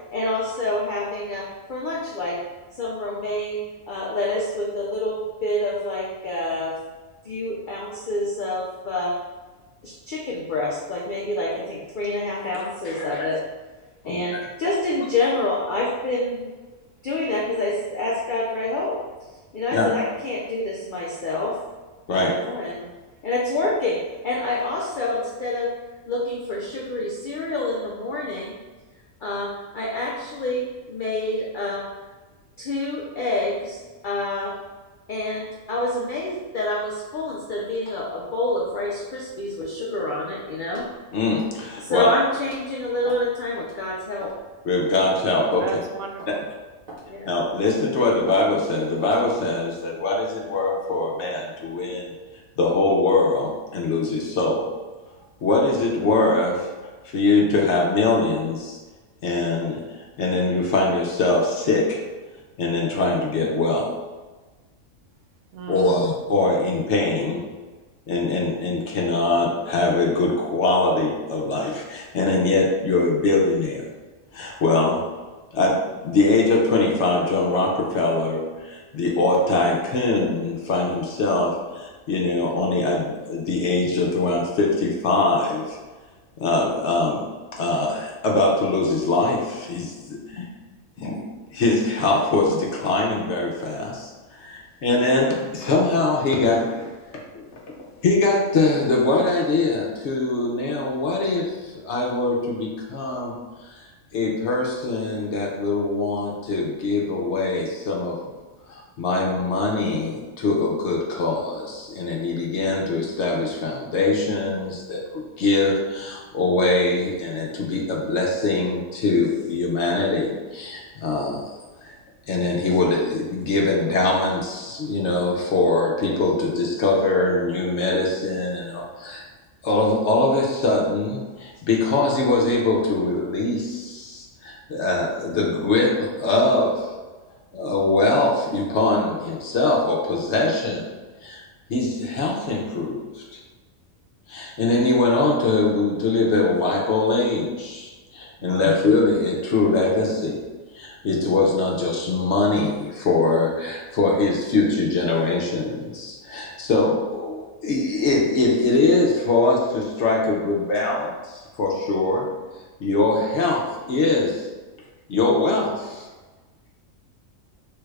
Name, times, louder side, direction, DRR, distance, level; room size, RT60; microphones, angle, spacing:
voice 1, 0.1-2.4 2.8-6.8 7.2-9.2 9.8-13.4 14.0-16.5 17.0-19.0 19.5-21.6 22.1-22.9 23.2-25.7 26.1-28.6 29.2-31.9 32.6-33.8 34.0-34.6 35.1-40.9 41.8-44.3 47.1-47.3, left 2 dB, 85° left, -4 dB, 0.4 m, -27 dB
voice 2, 12.5-13.3 14.0-14.4 19.7-19.9 22.1-22.4 41.1-42.1 44.6-45.7 47.3-52.1 52.6-54.7 55.4-56.7 57.1-58.8 59.2-62.0 62.6-63.9 65.7-67.4 68.1-73.9 74.3-75.1 75.5-85.8 86.4-87.2 87.5-90.5 91.0-91.2 91.5-94.1 94.4-96.9 97.3-97.4 98.0-103.4 103.6-103.8 104.1-108.2 108.7-121.5 121.8-121.9 122.3-129.2 129.6-136.9 137.5-140.9 141.2-141.4 141.7-143.4 144.3-150.4 150.7-162.3 162.8-164.5 165.1-166.1, left 3 dB, 65° left, -1 dB, 0.8 m, -22 dB
sound 1, 40.7-40.9 41.3-41.6 41.9-42.1 42.4-42.6 43.0-43.3 43.6-43.7 44.2-44.4 44.8-45.0 45.5-45.7 46.2-46.3 46.9-47.1 47.5-47.8 48.3-48.4 49.0-49.2, right 1 dB, 35° right, 0.9 m, -40 dB
voice 3, 45.6-46.4 65.5-65.9 148.4-148.8, right 5 dB, 85° right, 2 dB, 1.0 m, -35 dB
3.3 x 2.3 x 3.1 m, 1.3 s
omnidirectional pair, 1.4 m